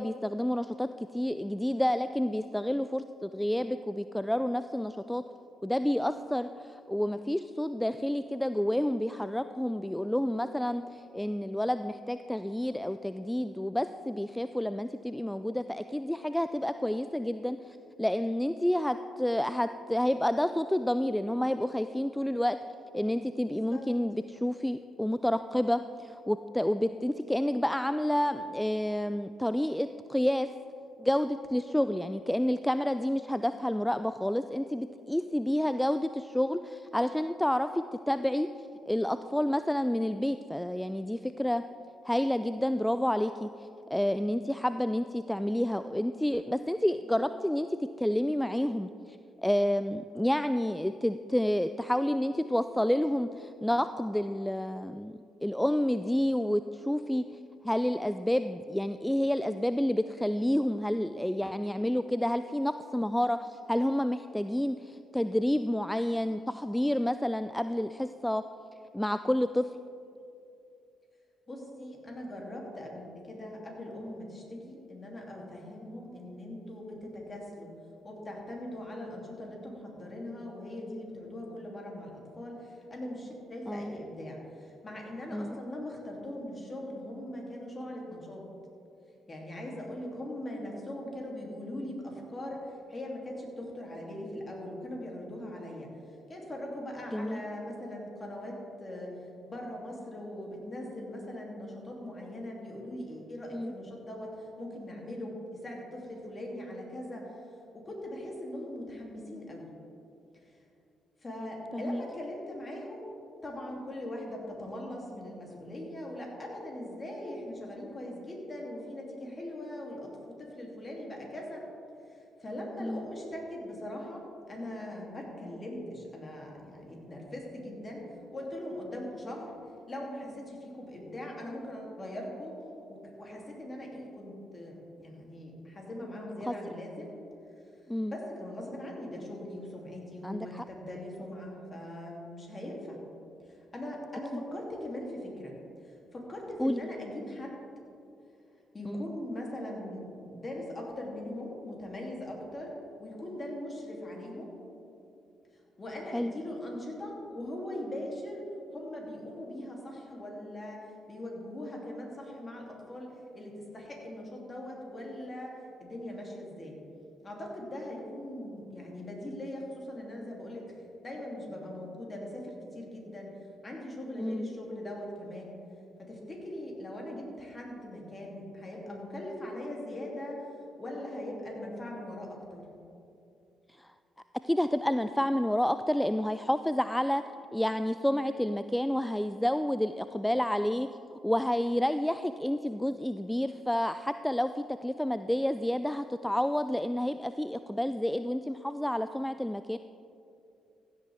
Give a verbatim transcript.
بيستخدموا نشاطات كتير جديدة، لكن بيستغلوا فرصة غيابك وبيكرروا نفس النشاطات، وده بيأثر ومفيش صوت داخلي كده جواهم بيحركهم بيقول لهم مثلا ان الولد محتاج تغيير او تجديد، وبس بيخافوا لما انت بتبقي موجودة. فاكيد دي حاجة هتبقى كويسة جدا، لان انت هت... هت... هيبقى ده صوت الضمير، ان هم هيبقوا خايفين طول الوقت ان انت تبقي ممكن بتشوفي ومترقبة، وبت... وبت... انت كأنك بقى عاملة آم، طريقة قياس جودة للشغل، يعني كأن الكاميرا دي مش هدفها المراقبة خالص، انت بتقيسي بيها جودة الشغل علشان تعرفي تتابعي الأطفال مثلا من البيت. فيعني دي فكرة هايلة جدا، برافو عليكي آه ان انت حابة ان انت تعمليها. انت بس انت جربتي ان انت تتكلمي معاهم، آم، يعني ت- ت- تحاولي ان انت توصلي لهم نقد ال- الأم دي، وتشوفي هل الأسباب يعني إيه هي الأسباب اللي بتخليهم هل يعني يعملوا كده، هل في نقص مهارة، هل هم محتاجين تدريب معين، تحضير مثلا قبل الحصة مع كل طفل. بصي انا جربت قبل كده قبل الام ما تشتكي ان انا افهمهم ان انتوا بتتكاسلوا وبتعتمدوا على الانشطه اللي انتم محضرينها وهي دي اللي بتعملوها كل مره مع الاطفال. انا مش شايفه اه. اي ابداع، مع ان انا مم. اصلا لما اخترتهم للشغل هم كانوا شعله نشاط. يعني عايزه اقول لك هم نفسهم كانوا بيقولوا لي بافكار هي ما كانتش بتخطر على بالي في الاول وكانوا بيعرضوها عليا. كانوا يتفرجوا بقى جميل. على مثلا قنوات بره مصر وبتنزل مثلا نشاطات معينه، بيقولوا لي ايه رايك في مم. النشاط دوت، ممكن نعمله يساعد الطفل الفلاني على كذا. وكنت بحس انهم متحمسين قوي. فلما فهميكي. اتكلمت معاهم طبعا كل واحدة بتتملص من المسؤولية، ولا أبدا إزاي إحنا شغالين كويس جدا وفي نتيجة حلوة والطفل الفلاني بقى كذا. فلما مم. الأم اشتكت بصراحة أنا ما اتكلمتش، أنا يعني اتنرفزت جدا وقلت لهم قدامكم شهر، لو ما حسيتش فيكم بإبداع أنا ممكن أغيركم. وك- وحسيت إن أنا إيه كنت يعني حازمة معاهم زيادة عن قاسية. اللازم. مم. بس كان غصب عني، ده شغلي وسمعتي عندك حق. والمكتب ده ليه سمعة، فمش هينفع. انا انا أكيد. فكرت كمان في فكرة، فكرت في ان قولي. انا اجيب حد مم. يكون مثلا دارس اكتر منهم، متميز اكتر، ويكون ده المشرف عليهم، وانا حلو. اديله الانشطة وهو يباشر هم بيقوموا بيها صح ولا بيوجهوها كمان صح مع الاطفال اللي تستحق النشاط دوت، ولا الدنيا ماشية ازاي. اعتقد ده هيكون يعني بديل ليا، خصوصا ان انا زي بقولك دايما مش ببقى موجودة، بسافر كتير جدا، عندي شغل غير مم. الشغل دوت كمان. فتفتكري لو انا جبت حد مكان هيبقى مكلف عليا زيادة، ولا هيبقى المنفعة من وراه اكتر؟ أكيد هتبقى المنفعة من وراه أكتر، لإنه هيحافظ على يعني سمعة المكان وهيزود الإقبال عليه وهيريحك أنت في جزء كبير. فحتى لو في تكلفة مادية زيادة هتتعوض، لأن هيبقى في إقبال زائد وأنت محافظة على سمعة المكان.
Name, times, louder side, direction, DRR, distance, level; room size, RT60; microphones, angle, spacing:
voice 1, 0.0-5.2 5.6-22.6 22.9-30.5 31.0-38.5 38.9-41.6 42.0-43.5 43.9-47.7 48.0-57.2 57.6-68.4 68.9-69.7 83.7-83.9 85.3-85.6 97.1-97.4 103.5-103.7 111.7-112.0 122.8-123.1 136.5-136.6 137.9-138.2 140.2-140.6 144.3-144.4 146.6-146.8 148.9-149.1 156.1-156.3 174.2-174.5 183.8-183.9 184.4-187.2 187.5-190.9 191.2-199.8, left 1 dB, 5° left, 11 dB, 0.3 m, -29 dB
voice 2, 23.5-23.8 71.5-77.7 78.0-88.5 89.3-95.9 96.3-99.1 99.5-107.3 107.7-109.7 111.2-113.1 113.4-121.6 122.1-124.2 124.5-128.0 128.3-129.6 129.9-132.6 132.9-137.2 138.1-143.0 143.5-145.5 145.8-147.5 148.7-154.5 155.8-158.4 158.7-166.8 167.2-170.7 171.0-173.3 173.6-175.6 176.0-180.5 180.8-182.6, left 1 dB, 35° left, -1 dB, 2.9 m, -40 dB
15.5 x 8.0 x 3.6 m, 2.6 s
hypercardioid pair, 45°, 0 cm